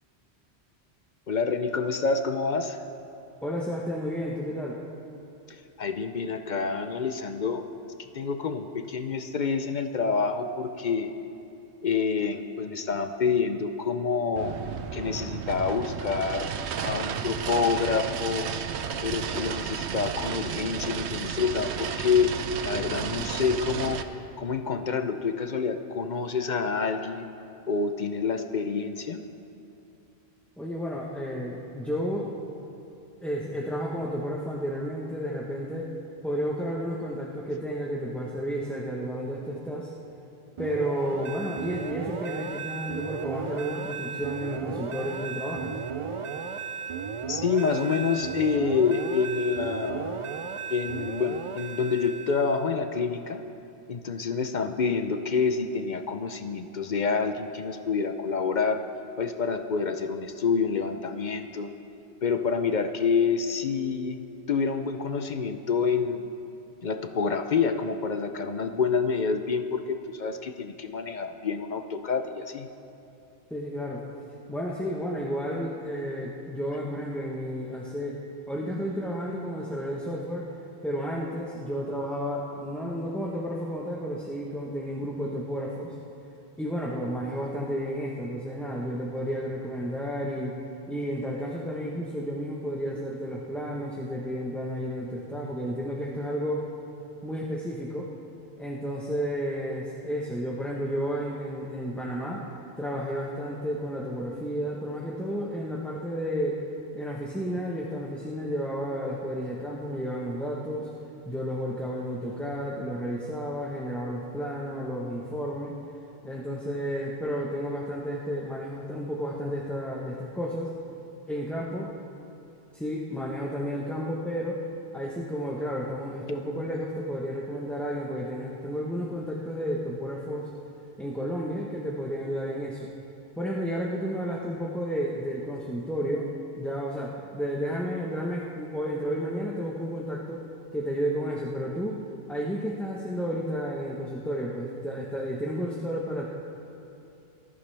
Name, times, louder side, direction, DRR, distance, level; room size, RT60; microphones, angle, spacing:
voice 1, 1.3-2.8 5.8-7.6 8.1-11.1 11.8-14.6 14.9-16.5 16.8-18.5 19.0-22.3 22.6-24.0 24.4-27.3 27.7-29.2 47.3-50.1 50.7-53.4 53.9-58.8 59.2-61.7 62.2-64.2 64.5-66.3 66.8-72.7, left 5 dB, 50° left, 7 dB, 0.7 m, -27 dB
voice 2, 3.4-4.8 30.6-32.3 33.2-35.9 36.2-39.9 40.6-45.8 73.5-74.0 74.5-78.2 78.5-80.5 80.8-85.9 86.6-90.6 90.9-96.7 97.2-98.1 98.6-102.5 102.8-106.6 106.9-110.9 111.3-115.8 116.2-120.7 121.3-121.9 122.7-124.6 124.9-130.5 131.0-132.9 133.4-136.3 136.6-140.4 140.7-142.0 142.3-146.3, equal, ahead, -4 dB, 1.0 m, -32 dB
sound 1, 14.4-24.0, right 7 dB, 85° right, 0.9 m, -33 dB
sound 2, 40.6-52.7, right 6 dB, 50° right, 0.4 m, -35 dB
19.0 x 13.5 x 3.4 m, 2.8 s
omnidirectional pair, 1.1 m